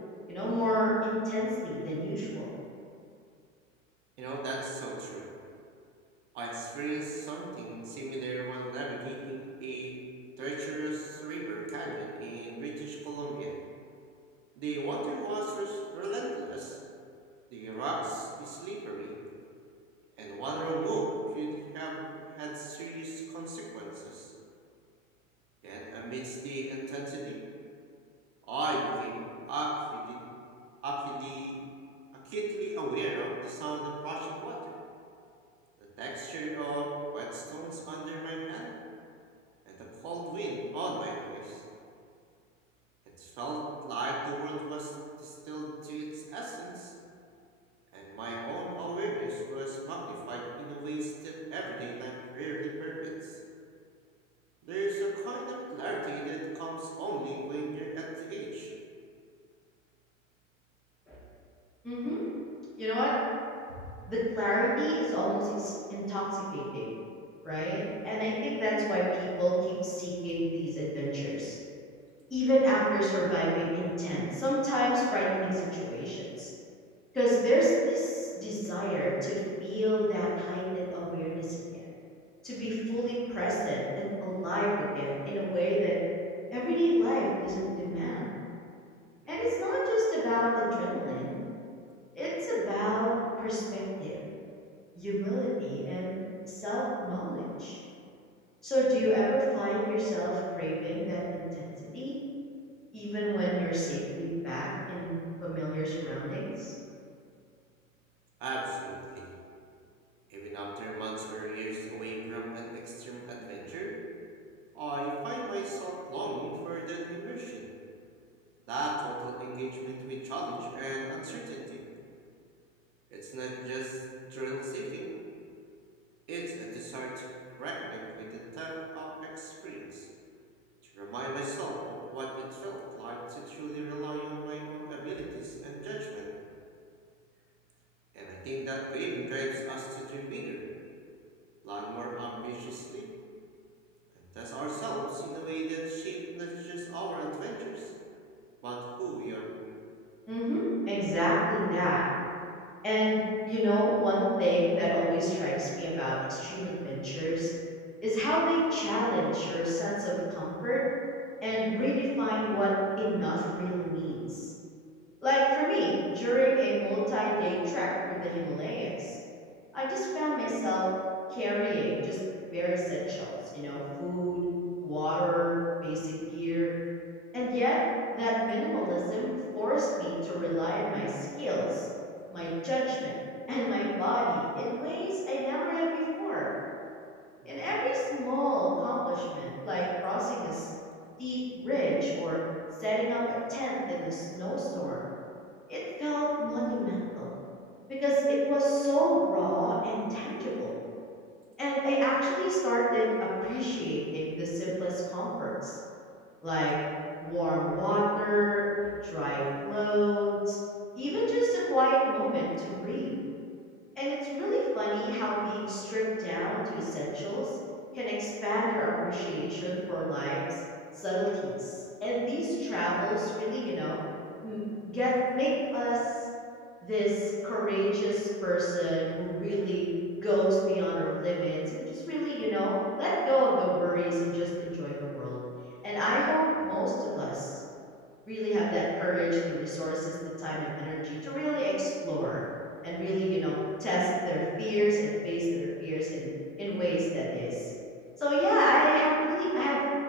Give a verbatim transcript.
you know, more intensely than usual. You know, that's so true. I experienced something similar while navigating a treacherous river canyon in British Columbia. The water was res- relentless, the rocks slippery, and one wrong move could have had serious consequences. Yet, amidst the intensity, I became acutely, acutely, acutely aware of the sound of rushing water, the texture of wet stones under my hand, and the cold wind on my face. It felt like the world was distilled to its essence, and my own awareness was magnified in ways that everyday life rarely permits. There's a kind of clarity that comes only when you're at the edge. Hmm. You know what? The clarity is almost ex- intoxicating, right? And I think that's why people keep seeking these adventures, even after surviving intense, sometimes frightening situations. Because there's this desire to feel that heightened awareness again, to be fully present and alive again in a way that everyday life doesn't demand. And it's not just about adrenaline, it's about perspective, humility, and self knowledge. So, do you ever find yourself craving that intensity, even when you're safely back in familiar surroundings? Absolutely. Even after months or years away from an extreme adventure, I find myself longing for that immersion, that total engagement with challenge and uncertainty. It's not just thrill seeking, it's a desire to reconnect with the depth of experience, to remind myself of what it felt like to truly rely on my own abilities and judgment. And I think that craving drives us to dream bigger, plan more ambitiously, and test ourselves in a way that shape not just our adventures, but who we are. Hmm. Exactly that. And you know, one thing that always strikes me about extreme adventures is how they challenge your sense of comfort and redefine what enough really means. Like for me, during a multi day trek through the Himalayas, I just found myself carrying just bare essentials, you know, food, water, basic gear, and yet, that minimalism forced me to rely on my skills, my judgment, and my body in ways I never had before. In every small accomplishment, like crossing a steep ridge or setting up a tent in a snowstorm, it felt monumental because it was so raw and tangible. And I actually started appreciating the simplest comforts like warm water, dry clothes, even just a quiet moment to breathe. And it's really funny how being stripped down to essentials can expand your appreciation for life's subtleties. And these travels really, you know, m- get make us this courageous person who really goes beyond our limits and just really, you know, let go of the worries and just enjoy the world. And I hope most of us really have that courage, the resources, the time, and energy to really explore and really, you know, test their fears and face their fears in in ways that is. So yeah, I have really I have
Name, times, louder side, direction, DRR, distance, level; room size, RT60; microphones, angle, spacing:
voice 1, 0.3-2.5 61.1-61.2 61.8-62.2 62.8-63.1 64.1-66.8 67.4-71.6 72.3-76.5 77.1-81.8 82.4-86.0 86.5-88.3 89.3-91.4 92.1-94.2 94.9-96.2 96.5-97.8 98.6-102.2 102.9-106.7 150.3-152.0 152.8-157.5 158.0-160.8 161.4-164.5 165.2-169.2 169.7-170.8 171.3-172.2 172.5-174.5 174.8-175.6 175.8-176.7 177.3-177.8 178.1-181.9 182.3-183.2 183.5-186.5 187.4-190.7 191.2-192.4 192.8-193.2 193.5-195.1 195.7-197.3 197.9-200.7 201.6-205.8 206.4-206.7 207.2-210.6 211.0-213.1 214.0-217.5 217.9-220.4 220.9-224.0 224.4-226.1 226.8-229.9 230.2-235.4 235.8-237.6 238.3-242.4 242.8-246.3 246.6-247.7 248.2-249.9, equal, ahead, -10 dB, 0.3 m, -29 dB
voice 2, 4.2-5.3 6.3-9.9 10.4-13.5 14.6-16.8 17.5-19.1 20.2-24.3 25.6-27.4 28.4-30.2 30.8-31.6 32.2-34.8 35.8-38.7 39.7-41.6 43.2-44.9 45.2-46.9 47.9-53.4 54.6-58.7 63.7-63.8 89.2-89.4 108.4-109.3 110.3-113.9 114.7-117.7 118.7-121.8 123.1-124.0 124.3-125.2 126.3-127.3 127.6-130.1 130.9-136.3 138.1-140.6 141.6-143.1 144.1-147.9 148.6-149.5 187.4-187.7, right 2 dB, 50° right, -2 dB, 0.5 m, -37 dB
2.7 x 2.2 x 2.2 m, 2.3 s
hypercardioid pair, 95°, 41 cm